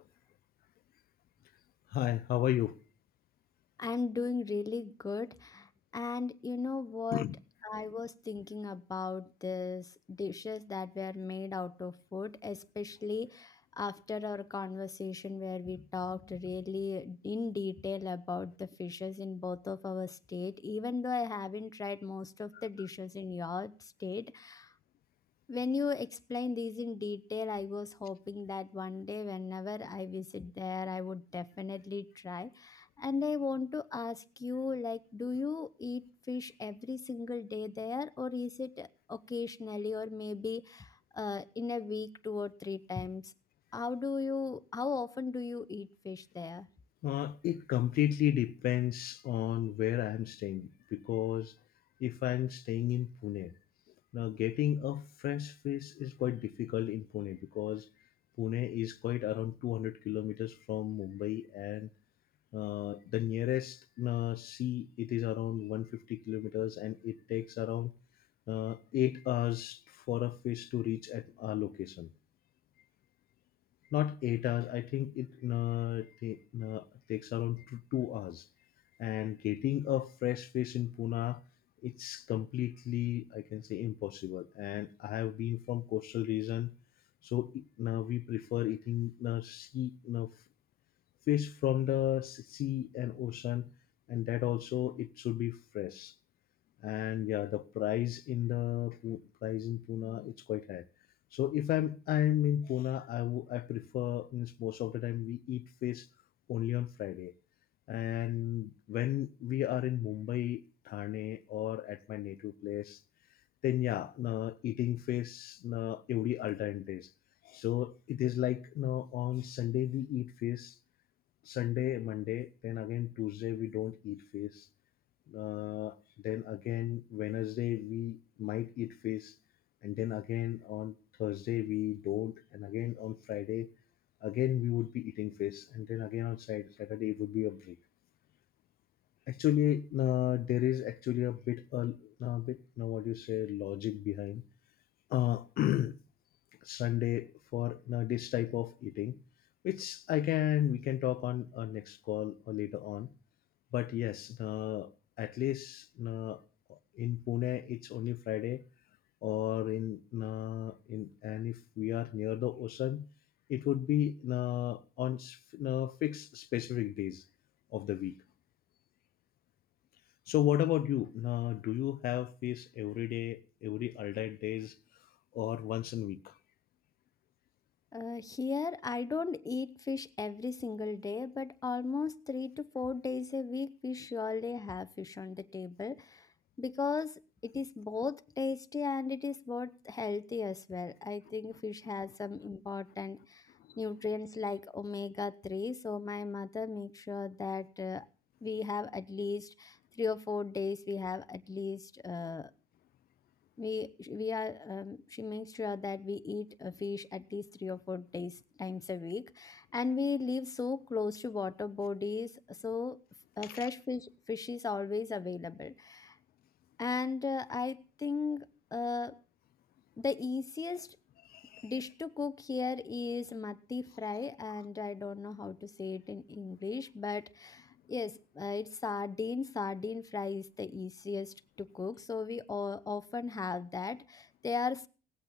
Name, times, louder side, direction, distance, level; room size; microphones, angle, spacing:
voice 1, 1.9-2.8 7.1-7.3 22.5-22.6 47.0-51.6 52.0-53.5 54.1-57.9 58.4-61.9 62.5-67.9 68.5-72.1 73.9-78.5 79.0-81.4 81.8-86.7 87.2-90.3 91.3-93.7 94.1-96.1 96.8-100.9 101.3-106.1 106.5-107.3 107.9-113.0 113.6-117.1 117.4-120.8 121.4-124.7 125.3-129.4 129.8-133.7 134.2-137.8 139.3-144.4 145.1-146.0 146.6-149.2 149.6-153.1 153.7-156.4 156.7-158.6 159.2-163.1 163.5-167.3 167.7-168.2 170.3-174.8 175.3-176.4 184.0-184.1 193.6-193.8 213.4-213.7 221.3-221.8, left 13 dB, 65° left, 0.6 m, -34 dB
voice 2, 3.8-7.3 7.6-24.7 25.5-43.3 43.7-46.7 177.9-186.3 186.6-198.1 198.4-202.5 203.6-213.0 213.4-216.2 216.8-218.5 218.7-219.2 220.0-221.0 221.6-234.9, left 5 dB, 20° left, 0.8 m, -37 dB
17.5 x 8.1 x 7.0 m
cardioid pair, 110°, 17 cm